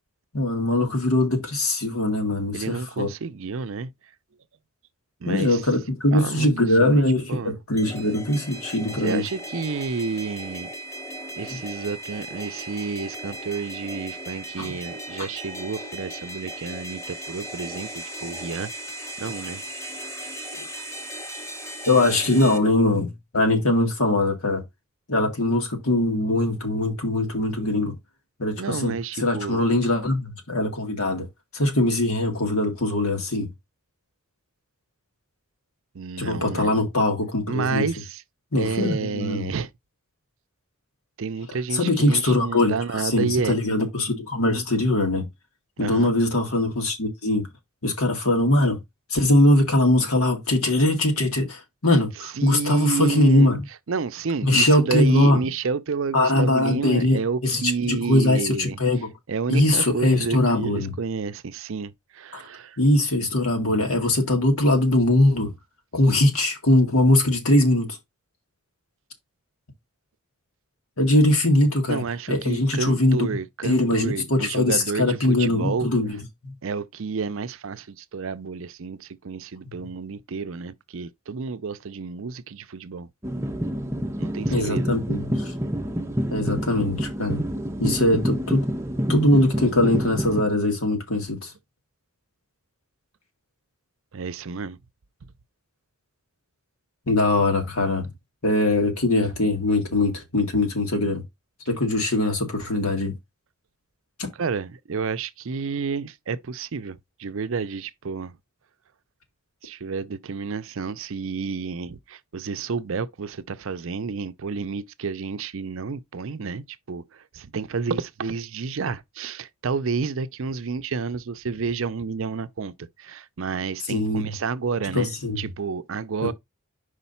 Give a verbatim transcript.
Mano, o maluco virou depressivo, né, mano? Ele Isso é não foda. conseguiu, né? Pois é, o cara Mas tem tudo isso falando de muito sobre, grana e tipo, fica triste, velho. Não tem sentido pra você mim. acha que esses, atu- esses cantores de funk já chegou a furar essa bolha que a Anitta furou, por exemplo, tipo o Rian? Não, né? Eu acho que não, nenhum. A Anitta é muito famosa, cara. Ela tem música com muito, muito, muito, muito gringo. Ela é tipo Não, assim, mas sei lá, tipo, no tipo, Land lá, ela é convidada. Você acha que o M C Ren é convidado pra uns rolês assim? Tipo, pra não, estar né? lá no palco com presença? Mas Não, é, velho. tem muita gente Sabe que quem a que gente estourou a não bolha? dá Tipo nada assim, e você tá é. ligado que eu sou do comércio exterior, né? Então uma Aham. vez eu tava falando com os chinesinhos, e os caras falaram, mano, vocês não ouvem aquela música lá, o tchê, tchê, tchê, tchê, tchê. Mano, Gustavo fucking Sim! Lima, Não, sim, isso Michel daí, Teló, Michel Teló e Pará, Gustavo Bará, Lima é Perê, o esse tipo de coisa, aí se eu te que pego. é a única Isso é coisa estourar a que eles bolha. conhecem, sim. Isso é estourar a bolha. É você tá do outro lado do mundo com um hit, com uma música de três minutos. É dinheiro infinito, Não, cara. acho É, é que gente te ouvindo do mundo cantor, inteiro. Imagina o cantor e Spotify desses jogador de caras pingando futebol todo mês. é o que é mais fácil de estourar a bolha, assim, de ser conhecido pelo mundo inteiro, né? Porque todo mundo gosta de música e de futebol. Não tem segredo. Exatamente. Exatamente, cara. Isso é. tu- tu- todo mundo que tem talento nessas áreas aí são muito conhecidos. É isso mesmo. Da hora, cara. É, eu queria ter muito, muito, muito, muito, muita grana. Será que um dia eu chego nessa oportunidade aí? Cara, eu acho que é possível, de verdade. Tipo, se tiver determinação, se você souber o que você tá fazendo e impor limites que a gente não impõe, né? Tipo, você tem que fazer isso desde já. Talvez daqui uns vinte anos você veja um milhão na conta, mas tem que Sim. começar agora, Tipo né? assim. Tipo, agora.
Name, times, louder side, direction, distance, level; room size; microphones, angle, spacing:
voice 1, 0.3-3.1 5.2-9.2 11.5-11.6 14.6-14.8 21.9-24.6 25.1-28.0 28.4-31.3 31.5-33.5 36.2-37.9 38.5-39.5 41.7-45.3 45.8-47.5 47.8-48.8 49.1-53.6 54.4-55.5 56.1-59.1 59.5-60.9 62.3-62.4 62.8-65.5 65.9-68.0 71.0-73.3 73.6-76.5 79.6-79.7 84.5-85.5 86.3-87.4 87.8-88.7 89.1-91.5 97.1-98.1 98.4-101.2 101.7-103.2 104.2-104.3 123.9-124.3 124.9-125.4 126.2-126.3, left 1 dB, 80° left, 2.1 m, -21 dB
voice 2, 2.5-3.9 5.2-5.6 6.1-6.5 6.8-7.0 7.3-7.6 9.0-10.7 11.3-18.7 19.2-19.6 28.6-29.6 35.9-36.7 37.5-38.2 38.6-39.7 41.2-43.6 45.8-46.1 51.9-52.0 52.4-53.5 53.9-58.8 59.3-62.8 71.9-75.9 76.6-83.1 84.2-84.9 94.1-94.8 104.4-108.4 109.6-117.0 117.3-122.7 123.0-126.3, right 5 dB, 60° right, 0.5 m, -30 dB
sound 1, 7.8-22.6, right 1 dB, 15° left, 1.0 m, -37 dB
sound 2, 83.2-90.4, equal, 10° right, 0.6 m, -27 dB
5.0 x 4.0 x 5.6 m
head